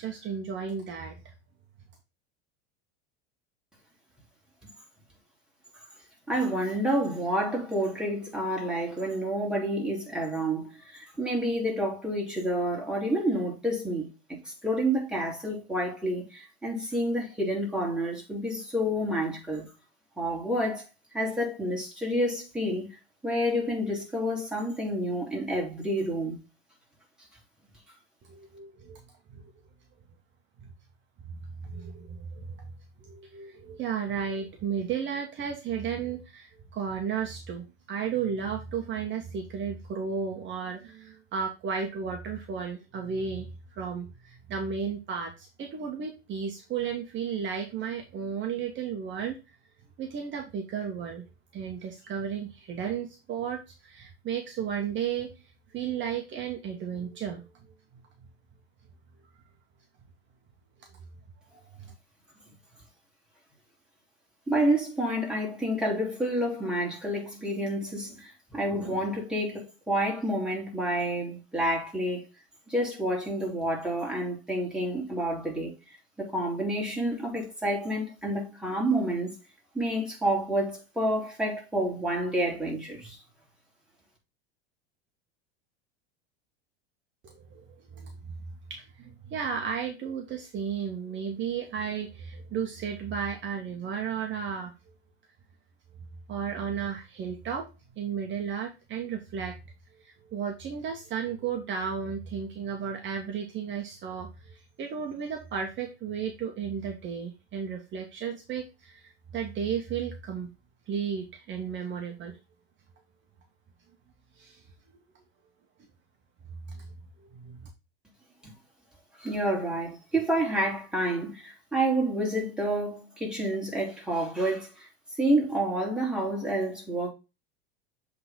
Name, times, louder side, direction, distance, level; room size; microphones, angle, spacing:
voice 1, 0.0-1.3 28.3-29.0 29.3-29.4 30.6-30.7 31.6-32.7 33.0-49.4 50.0-51.3 51.5-57.5 87.2-87.6 87.9-88.4 88.7-94.7 96.3-97.7 98.0-99.6 100.0-110.5 110.9-112.4 114.4-114.6 116.7-116.8 117.3-117.7, right 7 dB, 35° right, 1.4 m, -34 dB
voice 2, 6.3-19.7 20.2-20.8 21.1-22.9 23.2-26.4 64.5-72.3 72.7-79.3 79.7-83.2 119.2-124.9 125.2-127.1, right 1 dB, 5° right, 3.6 m, -29 dB
7.6 x 4.0 x 3.7 m
hypercardioid pair, 100°, 31 cm